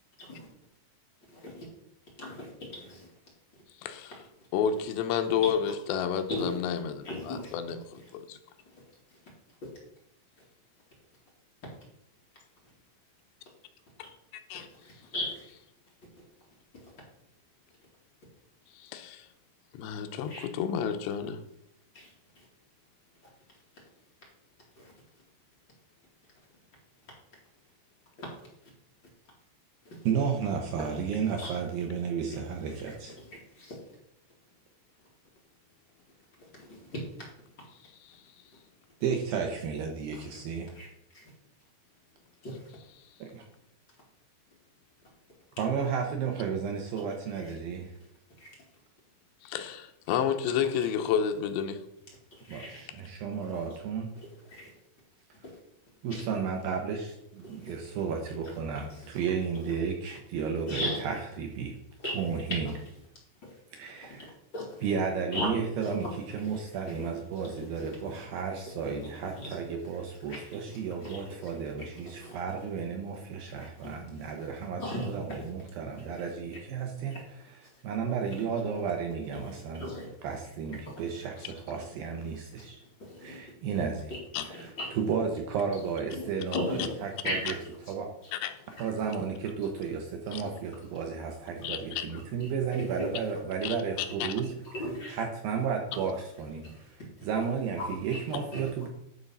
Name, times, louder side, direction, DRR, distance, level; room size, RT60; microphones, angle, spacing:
voice 1, 2.2-3.1 6.3-6.6 7.0-7.5 14.8-15.4 20.3-20.5 21.9-22.1 24.8-24.9 28.2-28.3 29.9-30.0 31.4-31.5 32.9-33.0 33.3-33.7 36.6-37.0 40.7-40.9 41.1-41.2 42.4-42.5 48.4-48.5 52.4-52.8 54.2-54.7 56.1-56.3 57.4-57.8 58.9-59.0 60.0-60.2 60.7-61.0 62.0-62.2 63.4-63.5 64.0-64.3 64.5-64.8 65.3-65.5 66.0-66.1 66.4-66.6 67.0-67.1 67.4-68.2 68.8-68.9 69.2-69.6 70.3-71.2 72.0-72.4 73.5-74.0 74.8-75.5 77.1-77.2 79.4-80.1 80.8-80.9 82.6-82.7 83.0-83.4 84.8-84.9 86.2-86.3 86.5-87.6 92.8-93.1 94.7-95.2 96.6-96.7 97.8-98.2 98.5-98.6, left 1 dB, 35° left, -4 dB, 2.0 m, -37 dB
voice 2, 3.8-4.2 4.5-8.4 14.5-14.6 18.7-19.3 19.7-21.4 38.0-38.2 49.4-51.8 84.3-84.5 88.3-88.5 90.3-90.4 91.6-92.1 93.6-94.3, left 8 dB, 85° left, 7 dB, 2.9 m, -31 dB
voice 3, 30.0-33.2 39.0-40.7 43.2-43.4 45.6-47.9 52.5-54.1 56.0-61.8 62.1-62.7 63.7-64.3 64.8-79.9 80.2-82.8 83.2-84.1 84.5-84.7 84.9-87.5 87.9-88.1 88.8-94.5 95.1-96.6 97.2-98.9, right 6 dB, 70° right, 3 dB, 2.4 m, -33 dB
11.5 x 3.9 x 5.5 m, 0.77 s
omnidirectional pair, 5.0 m